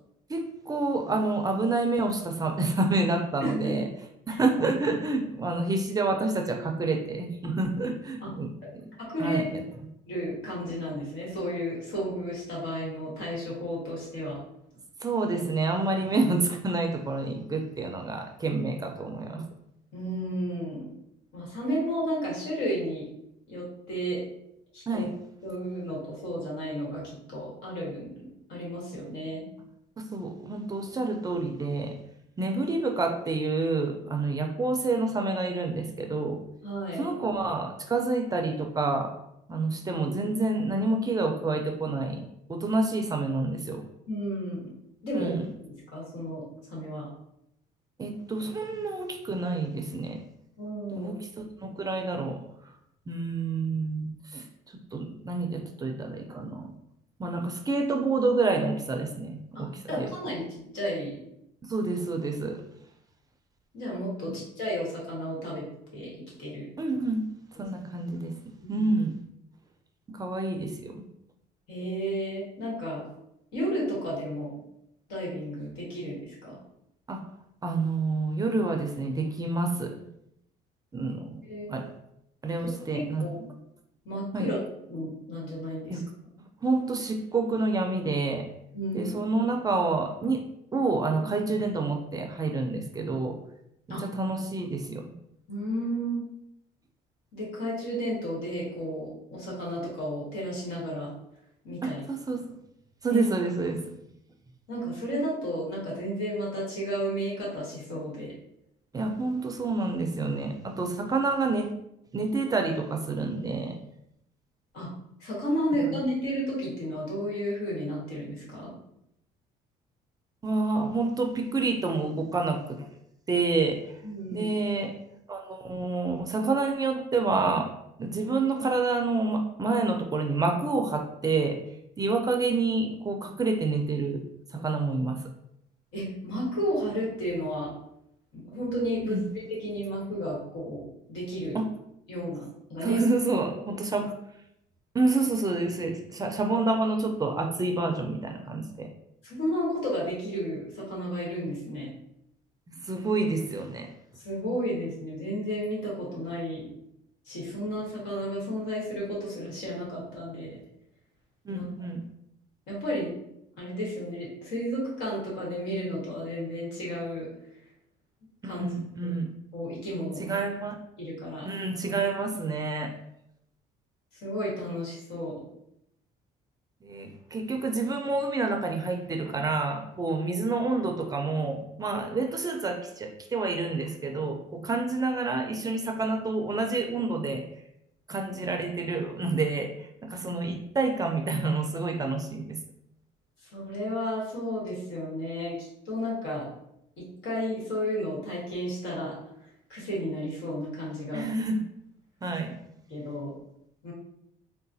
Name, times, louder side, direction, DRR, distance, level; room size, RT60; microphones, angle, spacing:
voice 1, 0.3-3.8 4.3-8.9 9.2-9.6 15.0-19.4 24.9-25.1 30.0-32.0 32.4-36.4 37.0-39.1 39.5-42.2 42.5-43.9 45.2-45.5 48.0-50.2 51.0-51.3 51.6-52.4 53.1-54.5 54.9-56.7 57.2-60.1 61.7-62.6 64.2-64.4 66.8-67.2 67.6-68.4 68.7-69.2 70.1-71.0 77.1-77.2 77.6-79.9 80.9-81.4 81.7-81.9 82.4-83.3 84.3-84.5 85.9-86.0 86.4-88.5 88.9-90.4 90.7-93.4 93.9-95.1 101.8-102.6 103.0-103.8 108.9-111.7 112.1-113.7 115.9-116.0 120.4-122.9 123.3-124.0 124.3-124.9 125.3-127.7 128.0-131.6 132.0-134.2 134.5-135.2 139.0-139.3 141.5-141.6 142.8-144.1 144.9-148.9 152.7-153.9 161.4-162.0 168.4-169.3 170.2-170.8 171.4-172.9 176.8-187.4 188.1-192.6 201.1-201.6 202.2-202.6, right 3 dB, 20° right, 4 dB, 0.4 m, -28 dB
voice 2, 3.4-3.7 4.3-4.4 8.2-8.4 9.0-9.4 10.1-14.4 19.9-20.9 21.3-23.1 23.5-24.2 24.7-25.1 25.4-29.5 36.6-37.0 44.1-44.6 45.0-45.3 45.9-46.4 46.7-47.1 50.6-51.1 59.5-61.1 63.7-65.6 65.9-66.7 68.6-68.9 71.7-73.0 73.5-74.6 75.1-76.6 81.4-81.8 82.9-83.3 84.0-84.6 84.9-86.0 88.7-89.1 93.9-94.0 95.5-96.2 97.3-101.1 101.6-102.0 103.1-103.2 104.7-108.3 114.7-114.9 115.2-118.7 124.0-124.5 135.9-137.7 138.3-141.6 142.1-142.4 142.7-143.0 149.2-151.9 154.1-156.7 157.2-160.6 161.5-161.7 162.7-163.1 163.6-167.3 168.4-168.7 169.0-169.1 169.5-170.2 171.0-171.5 174.1-175.4 181.9-182.0 193.4-196.5 197.0-199.2 199.7-201.2 202.9-203.3 203.8-203.9, equal, 85° left, -4 dB, 1.4 m, -32 dB
3.9 x 2.1 x 2.7 m, 0.80 s
cardioid pair, 110°, 17 cm